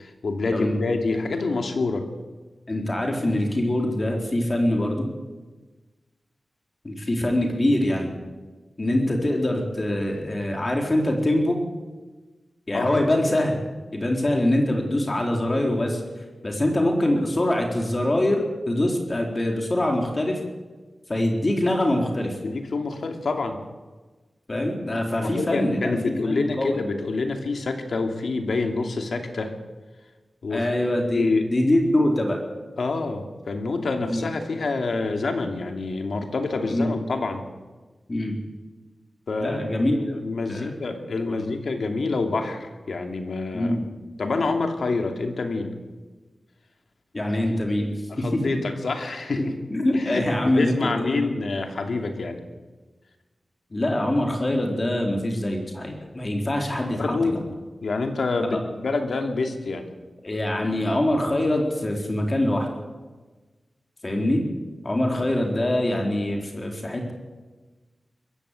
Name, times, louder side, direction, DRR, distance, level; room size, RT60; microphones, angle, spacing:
voice 1, 0.0-2.0 7.0-7.1 12.7-13.1 14.3-14.4 22.4-23.6 25.2-29.5 30.4-30.7 31.1-31.5 32.8-37.5 39.3-39.6 40.0-43.8 44.2-45.7 48.1-49.4 49.9-50.3 50.6-52.4 56.9-57.4 57.8-59.9, left 3 dB, 70° left, 5 dB, 2.8 m, -27 dB
voice 2, 2.7-5.1 6.8-8.1 8.8-11.6 12.7-13.6 13.9-16.0 16.4-20.4 21.1-22.4 24.5-26.0 26.3-26.8 30.5-32.4 34.1-34.3 36.7-37.0 38.1-38.4 39.4-40.0 40.4-40.7 41.3-41.4 43.5-43.8 47.1-47.9 48.2-48.4 49.4-51.2 53.7-57.4 58.5-58.6 60.2-62.7 64.0-64.5 64.8-67.1, left 1 dB, 30° left, 1 dB, 3.9 m, -24 dB
22.0 x 15.5 x 8.3 m, 1.3 s
wide cardioid pair, 85°, 0 cm